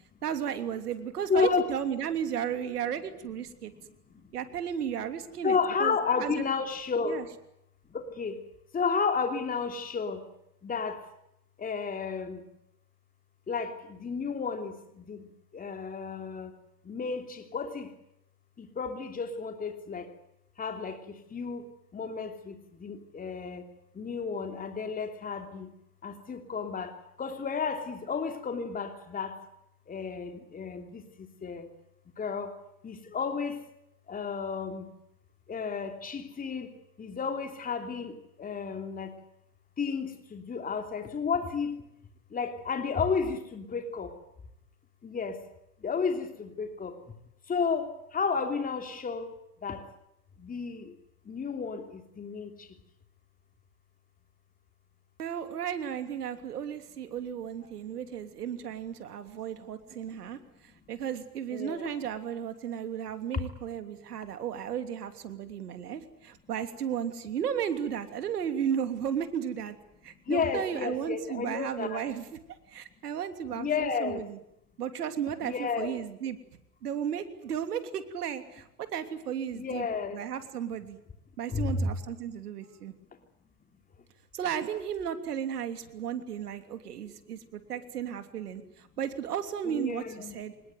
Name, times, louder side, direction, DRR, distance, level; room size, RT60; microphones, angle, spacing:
voice 1, 0.2-3.7 4.3-6.4 7.1-7.2 55.2-60.4 60.9-69.8 70.0-72.4 72.7-74.4 74.8-76.4 76.8-79.9 80.1-81.0 81.4-82.9 84.3-90.5, right 8 dB, 85° right, 9 dB, 3.2 m, -34 dB
voice 2, 1.3-1.7 5.4-7.2 7.9-8.4 8.7-10.2 10.6-11.0 11.6-12.4 13.5-15.3 15.5-16.5 16.9-17.9 18.6-20.1 20.6-21.0 21.3-21.7 21.9-23.6 24.0-25.7 26.0-26.9 27.2-29.3 29.9-31.0 31.4-31.7 32.2-32.5 32.8-33.6 34.1-34.8 35.5-36.7 37.0-38.1 38.4-39.1 39.8-41.7 42.3-44.1 45.0-45.4 45.8-46.9 47.5-49.3 49.6-49.8 50.4-50.9 51.3-52.5 61.5-61.9 70.3-72.1 73.5-74.2 75.4-76.0 79.5-80.2 81.5-81.9 89.6-90.4, left 5 dB, 20° left, 6 dB, 3.1 m, -32 dB
25.0 x 21.0 x 9.4 m, 0.81 s
hypercardioid pair, 110°, 45 cm